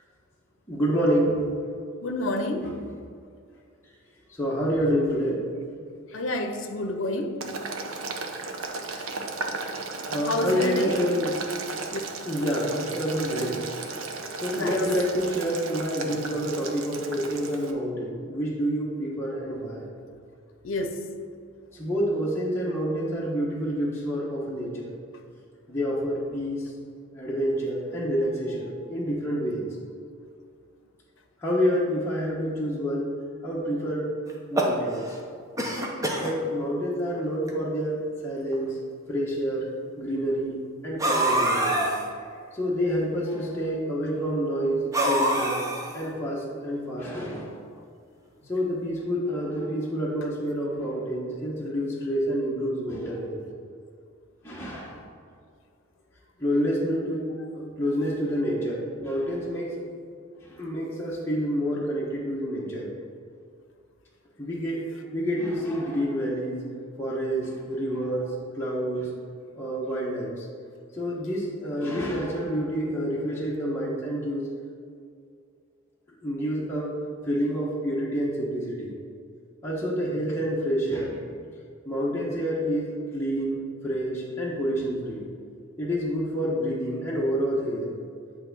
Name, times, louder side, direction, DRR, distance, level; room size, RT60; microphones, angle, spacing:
voice 1, 0.7-1.4 2.6-2.7 4.3-5.4 10.1-11.4 12.3-13.6 14.3-19.9 21.8-24.9 25.7-26.7 27.1-29.6 31.4-33.1 33.4-34.1 34.5-35.2 36.2-38.8 39.1-39.7 40.0-40.6 40.8-41.9 42.5-45.6 45.9-47.6 48.5-53.4 54.4-55.0 56.4-59.9 60.4-62.9 64.4-66.6 67.0-69.1 69.5-70.5 70.9-74.5 76.2-76.9 77.2-78.9 79.6-81.3 81.8-85.3 85.8-87.9, equal, 10° left, -6 dB, 1.1 m, -28 dB
voice 2, 2.0-2.7 6.1-7.4 8.9-9.0 10.3-11.0 11.9-12.0 14.5-14.8 20.6-21.0, left 1 dB, 65° left, 5 dB, 0.7 m, -29 dB
Boiling, 7.4-17.7, right 3 dB, 85° right, 0.8 m, -35 dB
sound 1, 34.3-35.2 35.6-36.3 37.2-37.3 37.5-37.6 38.5-38.6 41.0-42.0 44.9-46.1, right 1 dB, 15° right, 0.8 m, -25 dB
8.8 x 3.4 x 6.0 m, 2.3 s
head